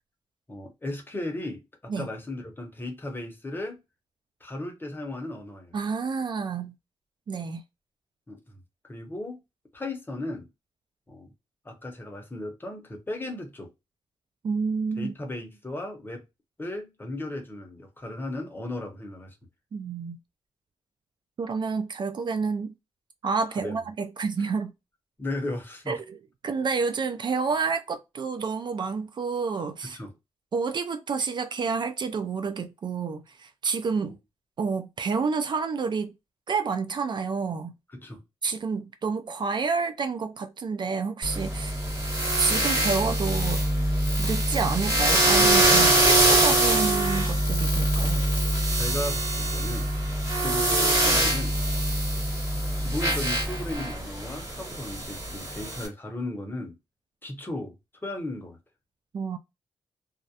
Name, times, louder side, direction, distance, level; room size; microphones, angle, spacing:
voice 1, 0.5-3.8 4.4-5.8 8.3-8.4 8.8-9.4 9.7-10.5 11.1-11.3 11.6-13.7 15.0-16.2 16.6-19.3 23.6-23.8 24.4-24.5 25.2-26.0 29.8-30.1 34.1-34.2 37.9-38.2 48.7-50.0 50.4-51.6 52.8-56.7 57.2-57.7 58.0-58.6, left 1 dB, 20° left, 0.8 m, -36 dB
voice 2, 5.7-6.7 7.3-7.6 14.4-15.1 19.7-20.2 21.4-22.7 23.2-24.7 25.9-26.2 26.4-30.0 30.5-34.2 34.6-36.1 36.5-37.7 38.4-41.8 42.4-43.6 44.2-48.3 59.1-59.4, right 5 dB, 45° right, 0.4 m, -29 dB
sound 1, 41.2-55.9, right 1 dB, 25° right, 1.4 m, -24 dB
2.3 x 2.0 x 2.7 m
cardioid pair, 95°, 10 cm